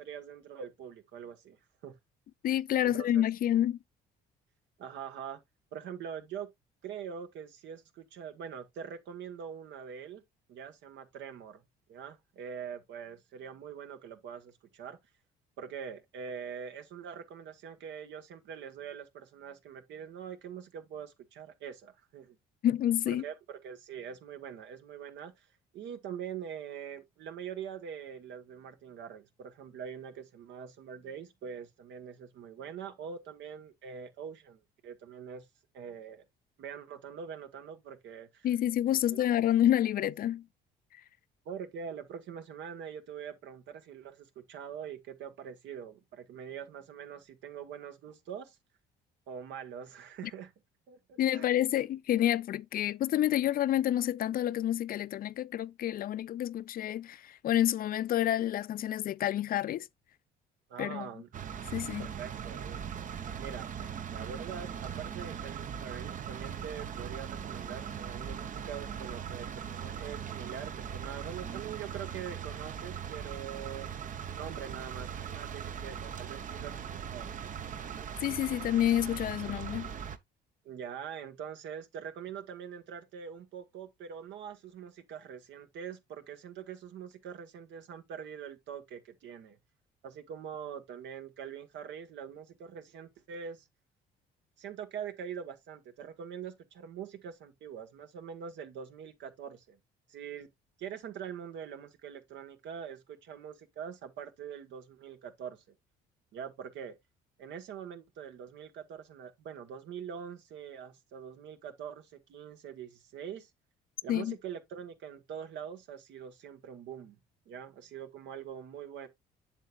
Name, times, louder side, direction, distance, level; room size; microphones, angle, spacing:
voice 1, 0.0-1.6 1.8-2.0 2.8-3.2 4.8-5.4 5.7-6.5 6.8-10.2 10.5-11.6 11.9-15.0 15.6-22.4 23.1-25.5 25.7-35.5 35.7-36.2 36.6-38.5 39.1-39.2 41.4-48.6 49.3-50.5 50.9-51.4 60.7-61.3 62.0-62.8 63.4-63.7 64.0-73.9 74.3-77.3 80.6-89.6 90.0-93.7 94.6-99.8 100.1-100.5 100.8-105.6 106.3-107.0 107.4-113.5 114.0-117.2 117.5-119.1, right 8 dB, 70° right, 1.2 m, -43 dB
voice 2, 2.4-3.8 22.6-23.2 38.4-40.4 51.2-59.9 60.8-61.1 61.7-62.1 78.2-79.9 114.1-114.4, left 11 dB, 50° left, 0.4 m, -28 dB
sound 1, 61.3-80.2, right 8 dB, 45° right, 0.7 m, -40 dB
7.5 x 6.9 x 2.3 m
supercardioid pair, 85°, 19 cm